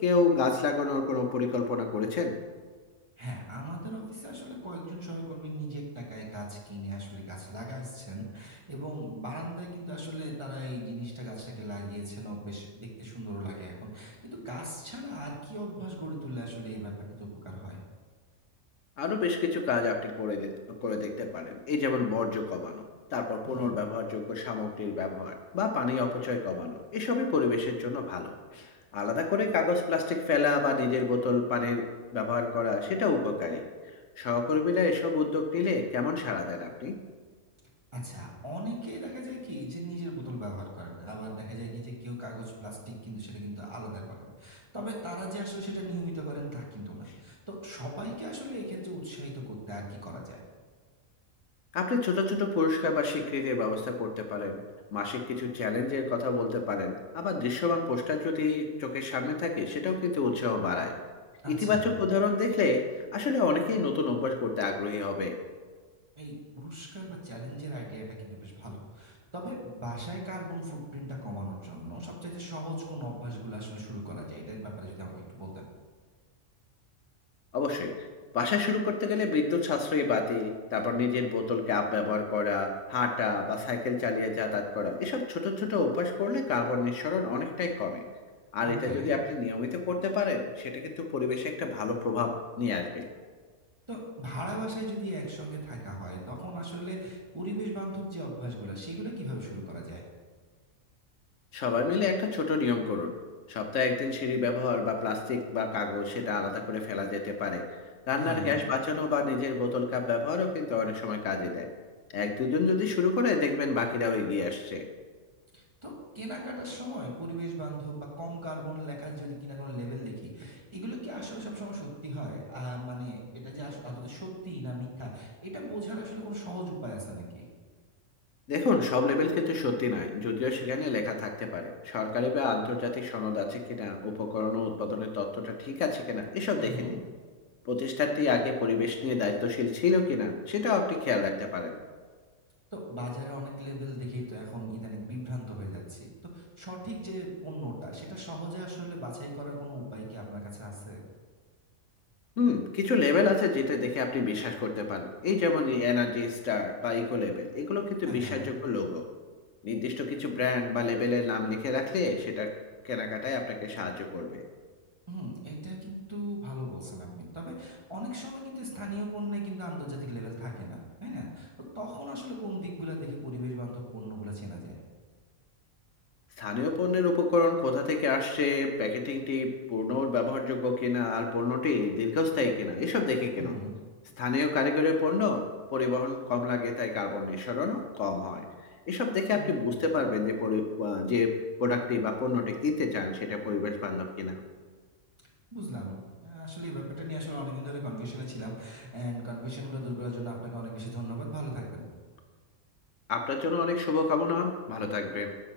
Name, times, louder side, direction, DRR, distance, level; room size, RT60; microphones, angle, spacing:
voice 1, 0.0-2.3 19.0-20.5 20.8-22.8 23.1-31.9 32.1-33.6 34.2-37.0 51.7-54.6 54.9-60.9 61.5-65.3 77.5-77.9 78.3-88.0 88.5-93.1 101.5-103.1 103.5-107.6 108.1-111.7 112.1-114.9 128.5-137.0 137.6-141.8 152.4-159.0 159.6-162.5 162.8-164.4 176.4-183.5 184.2-185.4 185.7-188.4 188.9-191.3 191.6-194.4 203.1-205.3, left 4 dB, 70° left, 5 dB, 1.0 m, -29 dB
voice 2, 3.2-16.9 17.2-17.8 23.4-23.8 37.9-50.4 61.4-61.9 66.2-75.7 88.6-89.1 93.9-100.0 108.1-108.7 115.5-127.4 136.6-137.0 142.7-146.1 146.3-151.0 158.1-158.4 165.1-174.8 183.4-183.7 189.3-189.7 195.5-201.9, equal, 25° right, -2 dB, 1.2 m, -38 dB
6.4 x 5.5 x 5.8 m, 1.5 s
omnidirectional pair, 1.4 m